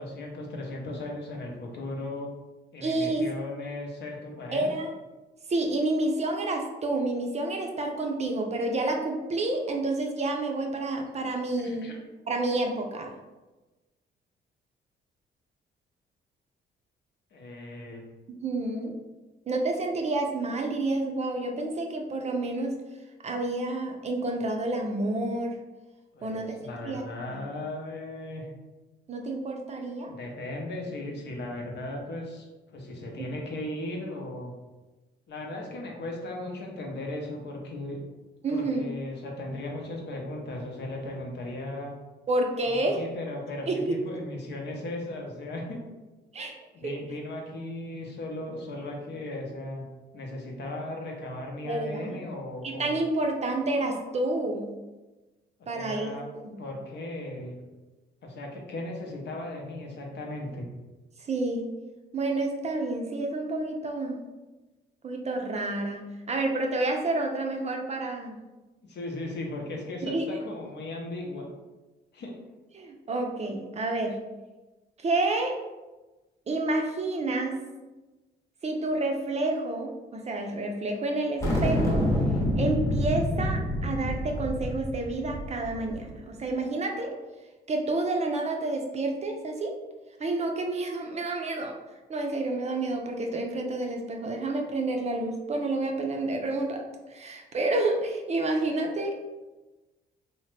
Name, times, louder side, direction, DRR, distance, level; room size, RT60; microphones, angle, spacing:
voice 1, 0.0-2.3 2.7-4.7 11.6-11.9 17.3-18.0 26.1-28.5 30.1-34.5 35.3-38.0 38.5-41.9 42.7-45.8 46.7-49.8 50.1-53.0 55.7-56.3 56.6-57.6 58.2-60.7 68.9-71.5 72.1-72.3, left 1 dB, 60° left, 0 dB, 0.7 m, -37 dB
voice 2, 2.8-3.2 4.5-4.9 5.5-11.9 12.3-13.1 18.3-19.0 19.5-22.8 23.2-25.6 26.2-26.5 26.9-27.0 27.3-27.4 29.1-30.1 38.4-38.9 42.3-43.0 43.7-44.2 46.3-46.5 46.8-47.0 51.6-52.2 52.6-54.7 55.7-56.1 56.4-56.6 61.3-61.7 62.1-64.2 65.0-68.4 70.0-70.2 72.7-74.2 75.0-75.5 76.5-77.6 78.6-82.0 82.6-87.1 87.7-89.7 90.2-91.7 92.1-96.8 97.1-99.2, right 2 dB, 35° right, 2 dB, 0.4 m, -29 dB
sound 1, 81.4-86.1, left 1 dB, 15° left, 0.9 m, -27 dB
2.8 x 2.0 x 3.2 m, 1.1 s
cardioid pair, 90°, 20 cm